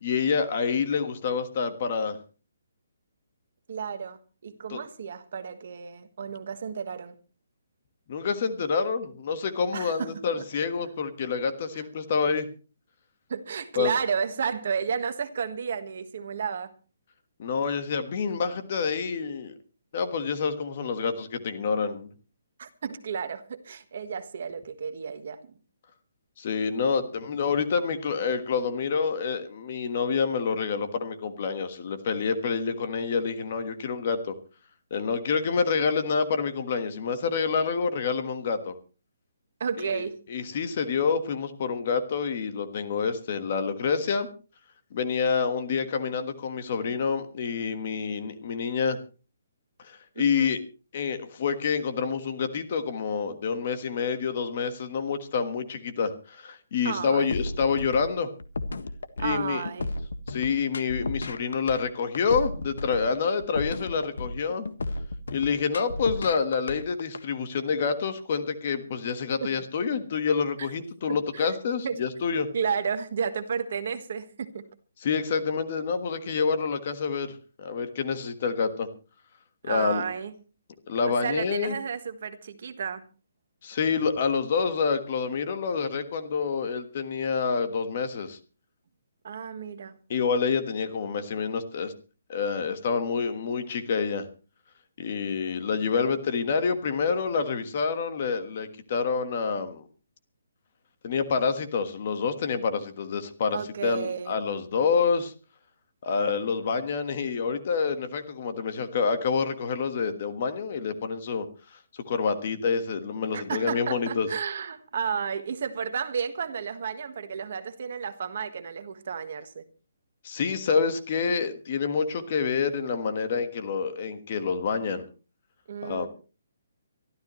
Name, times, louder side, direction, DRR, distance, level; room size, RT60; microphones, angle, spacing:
voice 1, 0.0-2.2 4.7-4.8 8.1-12.5 13.8-13.9 17.4-19.5 19.9-22.1 26.4-34.3 34.9-38.7 39.8-40.0 40.3-44.3 44.9-49.0 49.8-50.6 50.9-58.3 59.2-59.6 60.3-64.6 65.3-72.5 75.0-78.9 79.6-80.0 80.9-81.8 83.6-88.4 90.1-91.9 92.3-94.3 95.0-99.9 101.0-105.3 106.0-111.5 112.1-114.3 120.2-125.1 125.8-126.1, left 5 dB, 30° left, 9 dB, 1.4 m, -27 dB
voice 2, 3.7-7.2 9.7-10.4 11.7-11.8 13.3-16.7 22.6-25.5 39.6-40.2 50.1-50.6 56.8-57.3 59.2-59.9 71.3-71.5 71.8-72.0 72.5-74.6 79.6-80.3 81.0-83.0 89.2-89.9 103.5-104.3 113.3-119.6 125.7-126.1, right 6 dB, 40° right, 9 dB, 1.5 m, -32 dB
sound 1, 57.3-67.2, left 2 dB, 80° left, 1.6 m, -34 dB
24.5 x 13.0 x 3.1 m, 0.35 s
hypercardioid pair, 180°, 0 cm